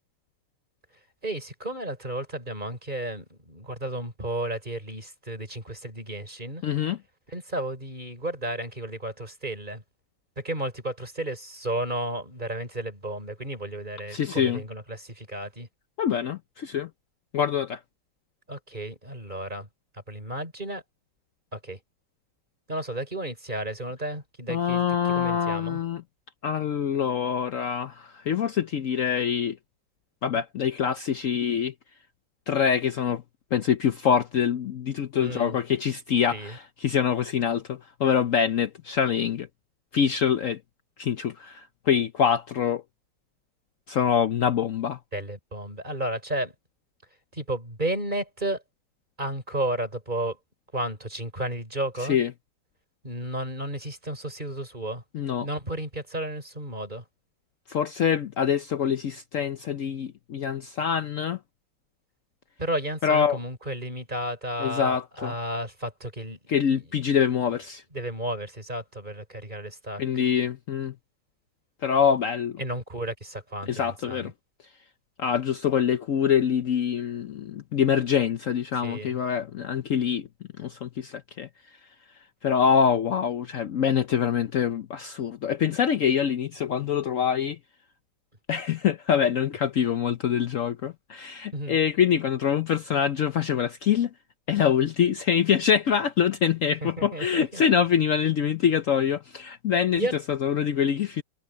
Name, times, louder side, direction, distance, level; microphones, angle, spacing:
voice 1, 1.2-6.6 7.3-9.8 10.4-15.7 18.5-19.7 20.1-20.8 21.5-21.8 22.7-24.8 25.1-25.8 35.2-35.6 36.3-36.6 45.1-46.5 47.3-48.6 49.2-50.4 50.7-52.2 53.0-55.0 55.4-57.0 62.6-66.4 67.9-70.3 72.6-74.3 78.8-79.2 91.5-91.8 96.8-97.6 100.0-100.1, right 1 dB, 20° right, 5.0 m, -33 dB
voice 2, 6.6-7.0 14.1-14.6 16.0-16.9 17.3-17.8 24.5-26.0 26.4-29.6 30.2-31.7 32.5-33.2 33.5-39.5 39.9-40.6 41.0-42.8 43.9-45.0 52.0-52.3 55.1-55.5 57.7-61.4 63.0-63.4 64.6-65.3 66.5-67.8 70.0-70.9 71.8-72.6 73.7-74.3 75.2-80.3 80.6-81.8 82.2-87.6 88.5-94.1 94.5-101.2, left 8 dB, 75° left, 0.7 m, -25 dB
omnidirectional pair, 2.3 m